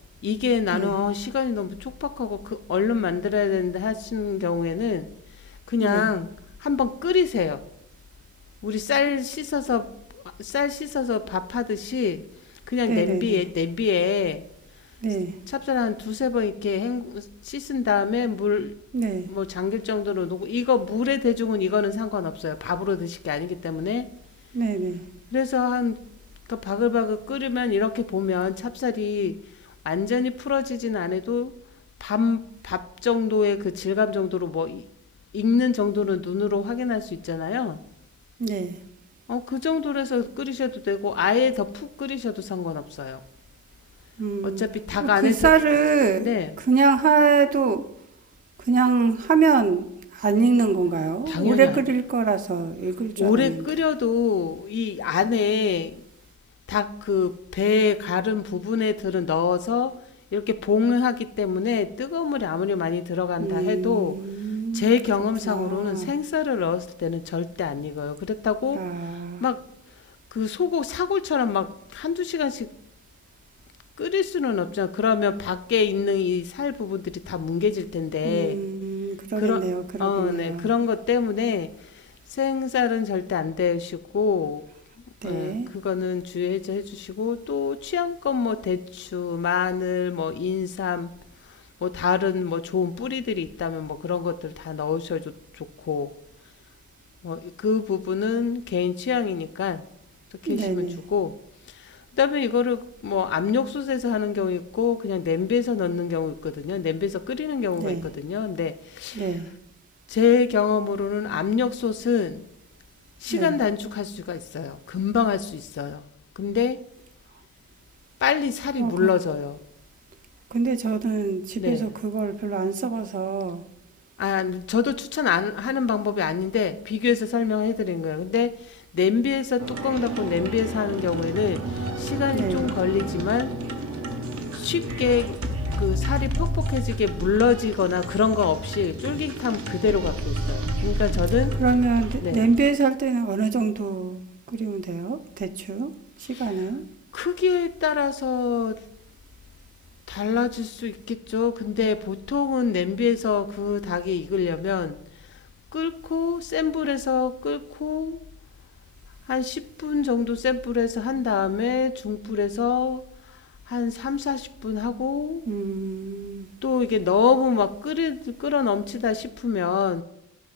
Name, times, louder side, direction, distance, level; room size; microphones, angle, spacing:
voice 1, 0.2-1.7 2.0-2.4 2.7-5.1 5.7-6.3 6.6-7.6 8.6-9.8 10.5-12.2 12.7-14.4 15.7-17.2 17.5-18.7 19.3-24.1 25.3-26.0 26.5-29.3 29.9-31.5 32.0-32.4 32.7-34.8 35.3-37.8 39.3-41.7 42.0-43.2 44.4-45.5 46.2-46.5 51.3-51.8 53.2-55.9 56.7-59.9 60.3-64.1 64.8-68.8 69.4-69.6 70.4-71.7 72.0-72.6 74.0-78.6 79.4-79.6 80.0-81.7 82.4-84.6 85.2-85.6 85.8-86.8 87.2-88.8 89.1-91.1 91.8-95.2 95.9-96.1 97.2-99.8 100.5-101.3 102.2-108.7 109.0-109.1 110.1-112.4 113.2-116.0 116.4-116.8 118.2-119.6 121.6-121.9 124.2-128.5 128.9-131.6 132.0-133.5 134.6-135.4 135.8-141.5 142.2-142.4 147.1-148.8 150.1-155.0 155.7-158.2 159.3-163.0 163.7-165.4 166.6-170.0, left 6 dB, 55° left, 0.3 m, -25 dB
voice 2, 5.8-6.1 12.9-13.4 15.0-15.4 18.9-19.3 24.5-25.0 38.4-38.8 44.2-44.6 45.0-47.8 48.6-49.9 50.1-53.6 63.4-64.9 65.4-66.1 68.7-69.5 78.2-80.7 85.2-85.7 100.5-101.0 107.8-108.1 109.1-109.5 113.3-113.6 118.8-119.1 120.5-123.7 132.3-132.7 141.6-144.2 144.5-145.9 146.2-146.8 165.5-166.5, right 5 dB, 40° right, 0.4 m, -24 dB
sound 1, 129.6-142.7, equal, 75° right, 0.7 m, -29 dB
12.0 x 5.6 x 2.2 m
head